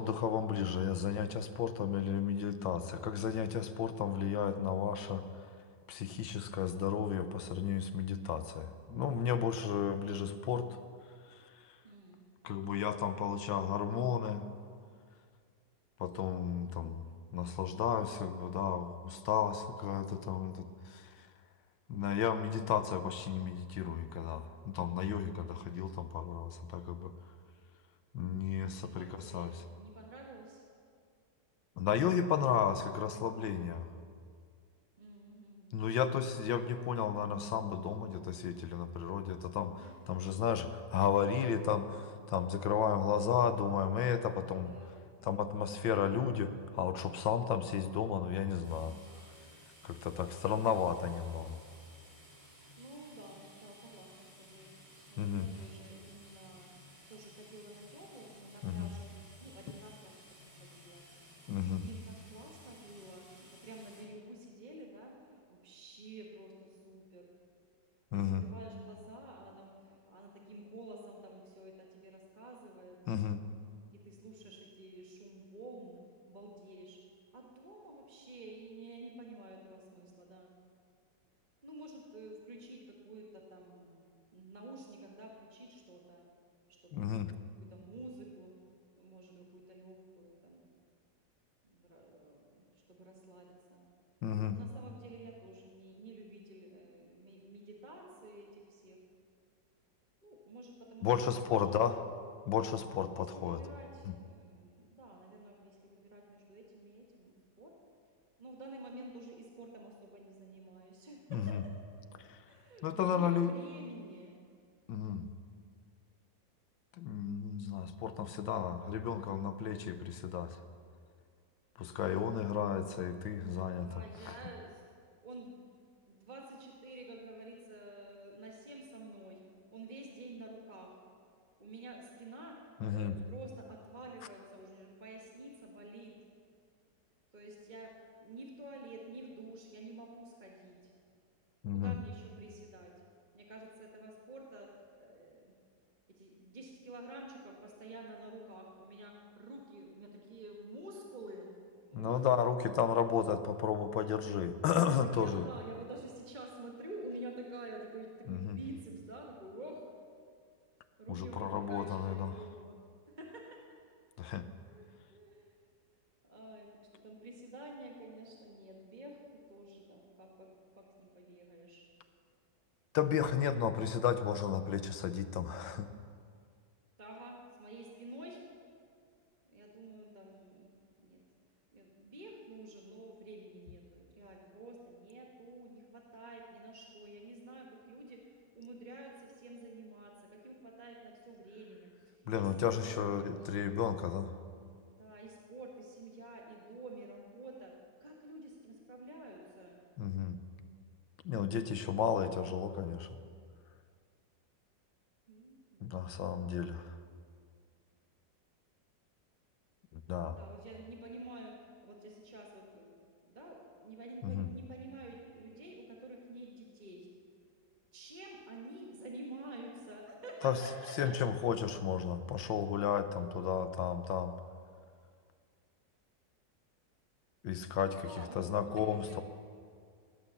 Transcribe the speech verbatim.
Отдыха вам ближе, занятия спортом или медитация? Как занятия спортом влияет на ваше психическое здоровье по сравнению с медитацией? Ну, мне больше ближе спорт. Как бы я там получал гормоны, потом там наслаждаюсь, как бы, да, усталость какая-то там. Да, я в медитации почти не медитирую никогда. Ну, там на йоге, когда ходил там пару раз, так как бы не соприкасаюсь. Не понравилось? На йоге понравилось, как расслабление. Ну я, то есть, я бы не понял, наверное, сам бы дома где-то сидеть или на природе. Это там, там же, знаешь, говорили, там, там закрываем глаза, думаем это, потом там атмосфера, люди. А вот чтоб сам там сесть дома, ну я не знаю. Как-то так странновато немного. Ну да, странновато. Угу. Тоже ходила на йогу, как раз, ну, один раз ходила. Угу. И так классно было. Прям на берегу сидели, да? Вообще просто супер. Угу. Открываешь глаза, она, там, она таким голосом там все это тебе рассказывает. Угу. И ты слушаешь эти шум волн, балдеешь. А дома вообще я не понимаю этого смысла, да. Ну, может, включить какую-то там наушниках, да, включить что-то, что-то, угу. Какую-то музыку, может, какую-то легкую, там, чтобы расслабиться. Угу. На самом деле я тоже не, не любитель медитации этих всех. Ну, может, потому больше что... спорт, да? Больше спорт подходит. Да, наверное, если выбирать между этим и этим, спорт. Но в данный момент тоже и спортом особо не занимаюсь. Угу. Ну это, наверное, угу. Не знаю, спортом всегда ребенка на плечи приседать. Пускай и он играется, и ты занята. Он двадцать четыре, как говорится, на семь со мной. Он весь день на руках. У меня спина угу. просто отваливается уже, поясница болит. То есть я ни в туалет, ни в душ, я не могу сходить. Угу. Куда мне еще приседать? Мне кажется, этого спорта, эти десять килограммчиков постоянно на руках. У меня руки, у меня такие мускулы. Ну да, руки там работают, попробуй подержи. Тоже. Да, я вот даже сейчас смотрю, у меня такая, такой, такой угу. бицепс, да, такой, ох. Уже проработанный, да. Что там приседания, конечно, нет. Бег тоже там, как, как, как не побегаешь. Да бег нет, но приседать можно на плечи садить там. Ага, с моей спиной, я думаю, да, нет. Бег нужен, но времени нет. Реально, просто нету, не хватает ни на что. Я не знаю, как люди умудряются всем заниматься, как им хватает на все времени. Блин, у тебя же еще три ребенка, да? Да, и спорт, и семья, и дом, и работа. Как люди с этим справляются? Угу. Не, ну дети еще малые, тяжело, конечно. На самом деле. Да. Да, вот я не понимаю, вот я сейчас вот, да, не, угу. не понимаю людей, у которых нет детей. Чем они занимаются? Да, всем, чем хочешь можно. Пошел гулять там туда, там, там. Искать каких-то знакомств.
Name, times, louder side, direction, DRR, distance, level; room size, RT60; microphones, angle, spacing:
voice 1, 0.0-5.5 5.9-10.7 11.4-11.5 12.4-14.4 16.0-17.0 17.3-21.1 21.9-27.1 28.1-29.5 31.8-33.9 35.7-44.7 45.2-49.0 49.8-51.6 55.2-55.5 58.6-58.9 61.5-61.9 68.1-68.5 73.1-73.4 86.9-87.3 94.2-94.6 101.0-102.0 102.5-103.6 111.3-111.6 112.2-112.4 112.8-113.5 114.9-115.3 117.0-120.6 121.8-124.3 132.8-133.2 141.6-142.0 151.9-155.5 158.3-158.6 161.1-162.4 164.2-164.5 172.9-175.9 192.3-194.3 200.0-200.4 201.2-203.1 205.8-206.9 209.9-210.4 214.2-214.5 220.4-220.6 221.0-224.4 227.4-229.2, left 8 dB, 90° left, 11 dB, 1.5 m, -33 dB
voice 2, 11.8-12.2 12.6-12.9 28.8-30.6 35.0-35.8 39.8-40.0 44.6-45.2 52.8-54.7 55.1-56.7 57.1-60.2 60.6-61.2 61.7-67.3 68.1-73.0 74.0-76.0 76.3-77.0 77.3-80.5 81.6-84.0 84.3-86.3 86.8-87.4 87.7-88.5 89.0-90.7 91.6-93.9 94.4-99.0 100.2-101.8 102.9-107.7 108.4-111.7 112.5-114.4 121.9-122.2 123.8-124.8 125.2-125.6 126.1-129.4 129.7-131.0 131.6-136.1 137.3-137.9 138.2-140.9 141.7-142.9 143.3-144.7 145.0-145.5 146.2-151.5 151.9-152.4 155.0-159.9 161.0-162.7 163.1-163.6 164.6-165.5 166.2-172.1 177.0-178.4 179.5-180.7 181.0-181.2 181.7-192.5 192.7-193.5 194.9-197.7 198.0-199.8 205.3-206.2 210.4-211.5 211.8-217.1 217.9-220.7 221.0-221.1 227.8-229.2, right 2 dB, 25° right, -1 dB, 1.5 m, -50 dB
sound 1, 48.6-64.0, equal, 65° right, 5.3 m, -57 dB
16.5 x 11.0 x 7.0 m, 2.2 s
omnidirectional pair, 2.0 m